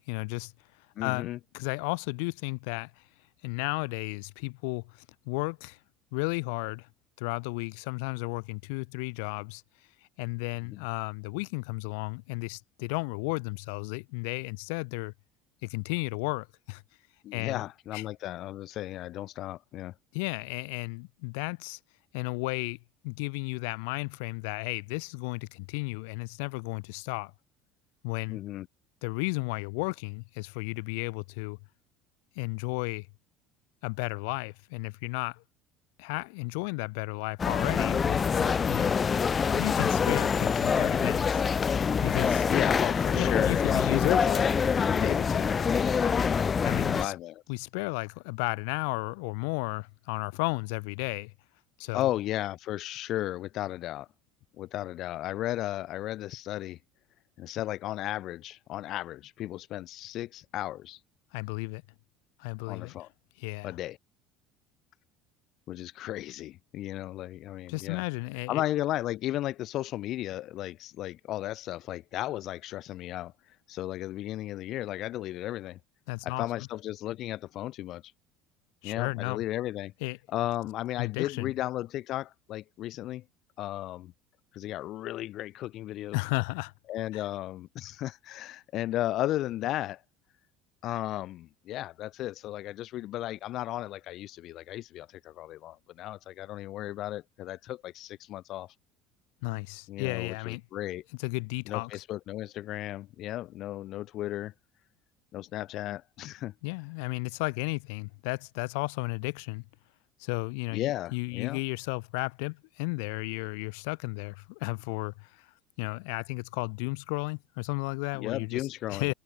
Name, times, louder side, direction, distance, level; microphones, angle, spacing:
voice 1, 0.1-0.5 1.0-3.0 3.4-5.8 6.1-6.9 7.2-9.6 10.2-15.1 15.6-16.8 17.3-17.6 17.9-18.0 20.1-21.8 22.1-22.8 23.0-27.3 28.0-28.4 29.0-31.6 32.3-33.1 33.8-35.4 36.0-38.9 39.5-41.4 42.0-42.8 43.1-44.1 46.6-47.1 47.5-51.3 51.8-52.1 61.3-61.8 62.4-62.9 63.4-63.7 67.7-68.6 76.1-76.4 78.8-79.4 80.0-80.2 81.0-81.5 86.1-86.7 87.1-87.2 99.4-100.6 101.2-102.0 106.6-109.6 110.2-115.5 115.8-118.6 118.9-119.1, left 31 dB, 80° left, 1.7 m, -33 dB
voice 2, 1.0-1.4 17.2-19.9 28.3-28.7 42.4-47.4 51.9-54.1 54.6-56.8 57.4-61.0 62.7-63.1 63.6-64.0 65.7-68.0 68.5-73.3 73.7-75.8 76.2-78.1 78.8-79.9 80.3-83.2 83.6-84.1 84.5-86.2 86.9-90.0 90.8-98.7 99.9-101.0 101.7-104.5 105.3-106.5 110.7-111.6 118.1-119.1, left 14 dB, 40° left, 1.3 m, -34 dB
sound 1, 37.4-47.1, left 6 dB, 20° left, 0.5 m, -25 dB
cardioid pair, 175°, 0 cm